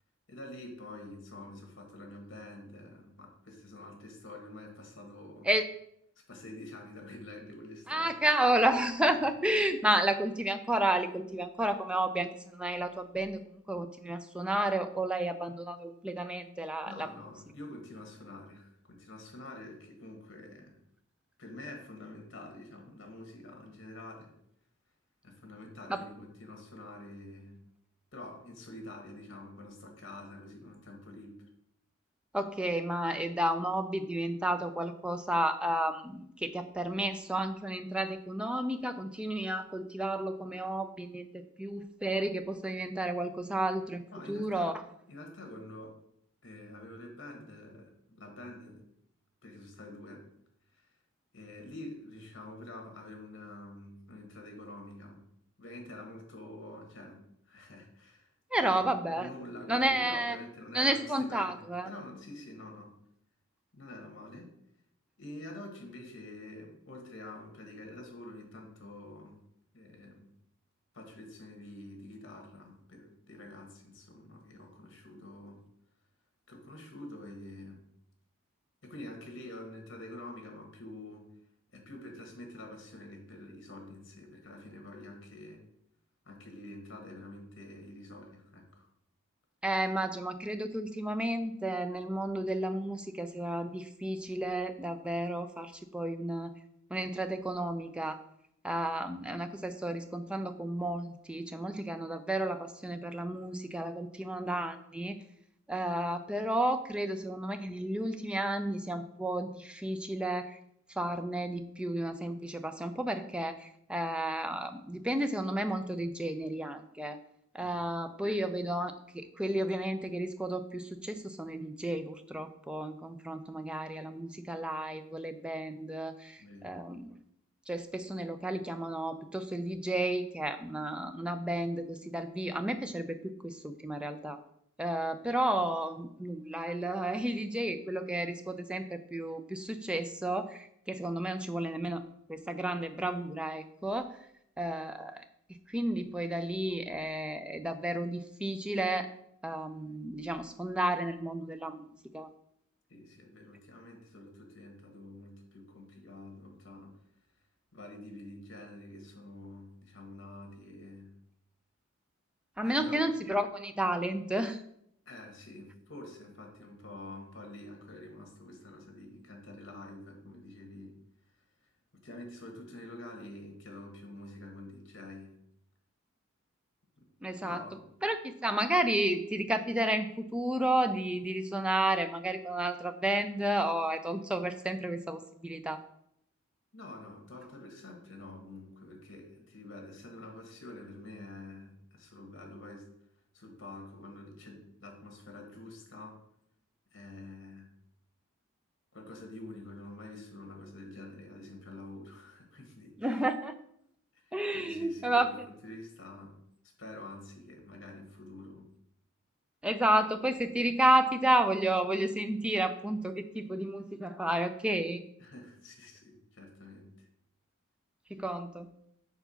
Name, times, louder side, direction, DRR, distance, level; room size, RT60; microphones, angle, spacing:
voice 1, 0.3-5.5 6.3-8.1 16.9-20.7 21.4-24.4 25.2-27.5 28.1-31.5 44.1-44.7 45.1-46.0 46.4-48.8 49.4-50.2 50.7-50.9 51.3-55.2 55.6-62.9 63.7-64.5 65.2-69.4 69.7-70.3 70.9-75.6 76.5-77.8 78.8-81.3 81.7-85.6 86.2-88.9 117.6-117.7 126.4-126.7 152.9-156.9 157.7-161.1 162.6-163.1 165.0-171.0 171.9-175.3 177.0-177.1 177.4-178.0 186.7-192.9 193.3-196.2 196.9-197.7 198.9-203.3 204.1-206.4 206.8-208.7 215.2-217.1, left 1 dB, 60° left, 2 dB, 1.4 m, -47 dB
voice 2, 7.9-17.1 25.9-26.0 32.3-44.8 58.5-59.3 59.7-60.4 60.7-61.9 89.6-96.5 96.9-98.2 98.6-105.2 105.7-110.6 110.9-117.2 117.5-126.4 126.6-127.1 127.7-133.2 133.4-134.4 134.8-144.1 144.6-145.2 145.7-149.1 149.4-151.8 152.1-152.3 162.6-164.6 177.2-177.6 178.0-185.8 203.0-203.5 204.3-205.5 209.6-215.0 218.1-218.7, right 1 dB, 5° right, 8 dB, 0.3 m, -32 dB
4.6 x 3.9 x 5.7 m, 0.73 s
head